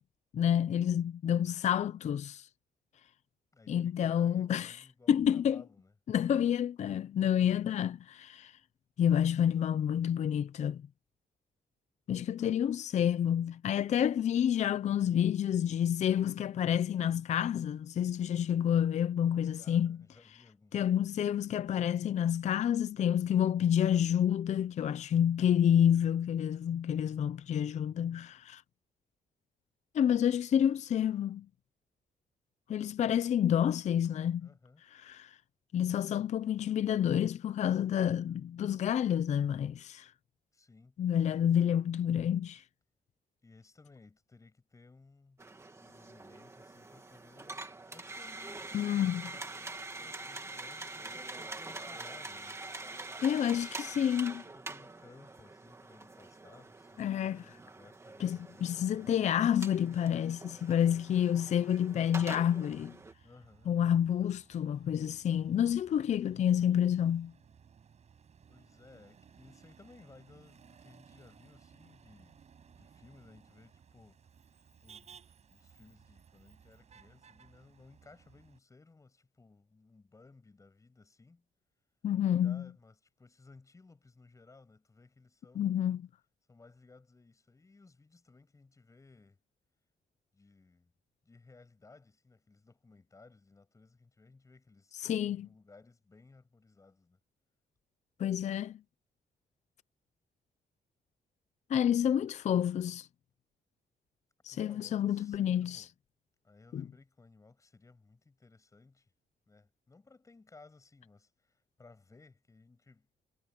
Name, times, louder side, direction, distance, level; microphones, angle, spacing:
voice 1, 0.3-2.5 3.7-4.8 5.1-5.6 6.1-8.5 9.0-10.9 12.1-20.0 20.7-28.6 29.9-31.5 32.7-34.5 34.9-35.4 35.7-40.1 41.0-42.6 48.7-49.2 53.2-54.4 57.0-57.4 58.2-63.0 63.7-67.3 82.0-82.6 85.6-86.0 95.0-95.5 98.2-98.8 101.7-103.1 104.4-105.8 106.7-106.9, left 9 dB, 45° left, 0.5 m, -29 dB
voice 2, 3.5-5.9 7.2-7.7 19.3-20.8 34.4-34.8 40.5-41.0 43.4-45.4 45.8-52.6 54.5-59.3 63.2-63.7 68.5-72.4 72.7-74.2 74.8-81.5 82.4-85.9 86.5-89.4 90.3-90.9 91.2-97.2 104.5-105.9 106.4-109.1 109.5-113.1, left 3 dB, 20° left, 7.3 m, -59 dB
sound 1, 45.4-63.1, right 2 dB, 15° right, 1.9 m, -45 dB
Motor vehicle (road), 62.9-78.6, right 7 dB, 45° right, 6.3 m, -60 dB
wide cardioid pair, 175°, 16 cm